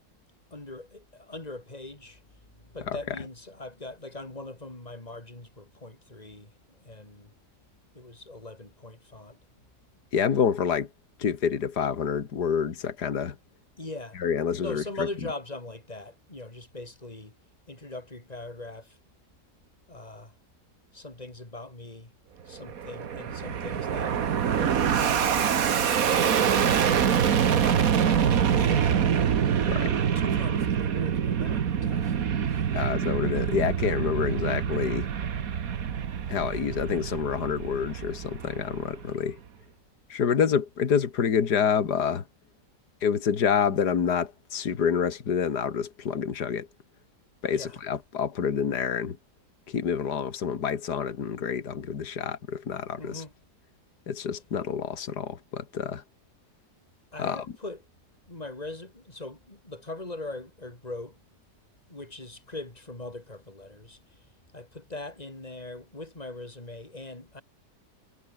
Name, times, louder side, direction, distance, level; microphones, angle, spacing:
voice 1, 0.5-7.3 7.9-9.4 13.8-14.2 14.6-17.4 17.7-19.0 19.9-20.3 20.9-22.1 22.4-24.2 24.4-29.4 30.1-32.7 47.5-47.8 53.0-53.3 57.1-57.8 58.3-61.2 61.9-67.4, left 2 dB, 20° left, 4.1 m, -41 dB
voice 2, 10.1-10.9 11.2-13.4 14.2-14.8 29.7-29.9 32.7-35.1 36.3-39.4 40.1-42.2 43.0-46.7 47.4-49.2 49.7-53.2 54.1-56.0 57.2-57.5, left 7 dB, 60° left, 2.4 m, -27 dB
Fixed-wing aircraft airplane, 22.5-39.2, right 8 dB, 55° right, 1.6 m, -25 dB
omnidirectional pair, 2.0 m